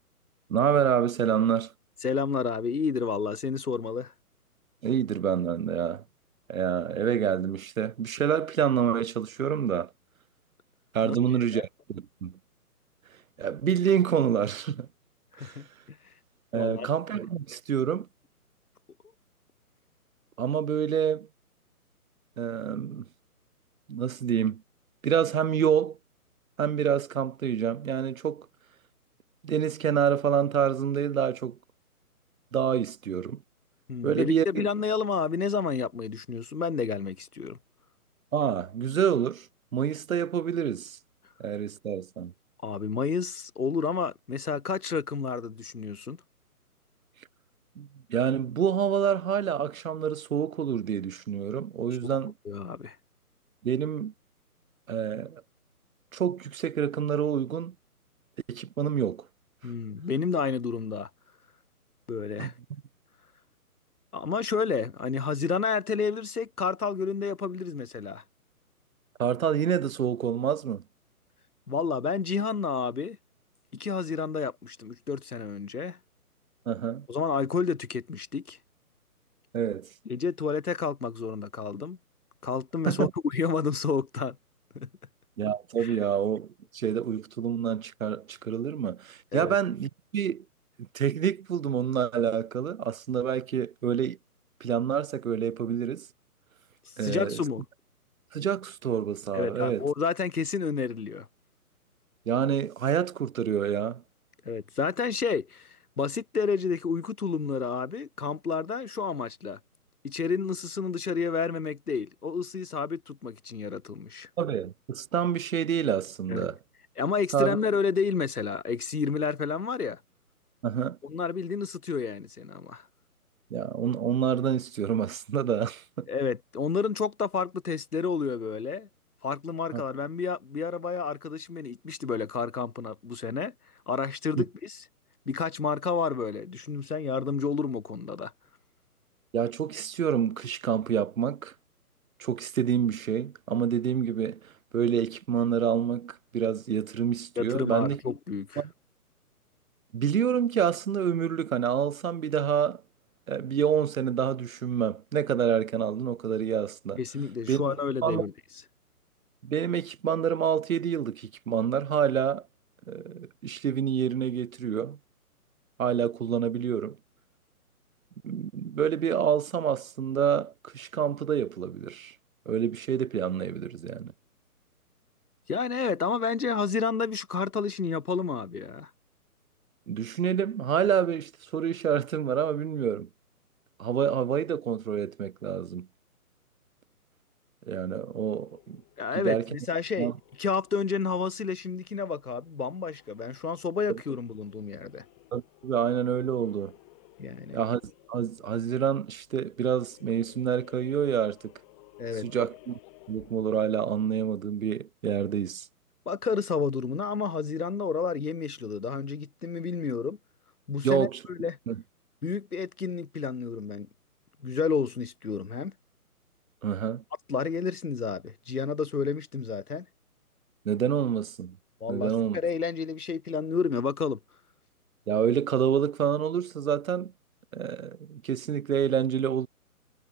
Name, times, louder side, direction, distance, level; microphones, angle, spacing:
voice 1, 0.5-1.7 4.8-6.0 6.5-9.9 10.9-12.3 13.4-14.9 15.4-15.6 16.5-18.1 20.4-21.3 22.4-23.1 23.9-24.6 25.0-26.0 26.6-28.5 29.4-31.6 32.5-33.4 34.0-34.7 38.3-39.5 39.7-41.0 41.4-42.3 47.8-52.3 53.6-54.1 54.9-55.4 56.1-57.7 58.5-59.3 62.4-62.5 69.2-70.8 76.7-77.1 79.5-79.9 82.9-83.1 85.4-86.5 86.7-90.4 90.8-94.2 94.6-96.1 97.0-97.4 98.3-99.9 102.3-104.0 114.4-116.6 117.3-117.6 120.6-121.0 123.5-126.1 129.7-129.8 134.4-134.5 139.3-141.5 142.2-148.0 148.6-148.7 149.9-152.8 153.3-157.0 157.5-157.6 158.0-158.3 159.4-162.4 162.9-165.0 165.8-167.0 168.2-172.1 172.5-174.1 179.9-183.1 183.8-185.9 187.7-188.8 189.1-189.5 190.0-190.1 193.9-194.0 195.3-196.7 197.5-197.8 198.1-201.5 202.1-202.8 203.1-205.7 210.8-211.8 216.6-217.0 220.6-221.6 221.9-222.4 225.1-227.1 227.5-229.5, right 8 dB, 60° right, 0.8 m, -27 dB
voice 2, 2.0-4.1 11.0-11.2 11.5-11.6 15.3-16.0 16.5-16.9 33.9-37.6 42.6-46.2 52.5-53.0 59.6-61.1 62.1-62.5 64.1-68.2 71.7-73.2 73.7-76.0 77.1-78.6 80.1-82.0 82.4-84.4 84.8-84.9 85.8-86.0 89.3-89.6 96.9-97.6 99.3-101.3 104.5-109.6 110.0-114.3 116.3-116.5 117.0-120.0 121.0-122.9 126.1-128.9 129.2-133.5 133.9-134.8 135.3-138.3 147.4-148.6 157.0-158.3 175.5-178.9 189.0-190.1 190.4-195.0 197.2-197.6 202.0-202.5 206.1-210.2 210.7-211.6 212.2-213.9 214.4-215.7 217.3-219.9 221.8-224.2, left 5 dB, 75° left, 1.8 m, -30 dB
sound 1, 188.1-203.8, left 30 dB, 20° left, 3.9 m, -57 dB
figure-of-eight pair, 145°, 46 cm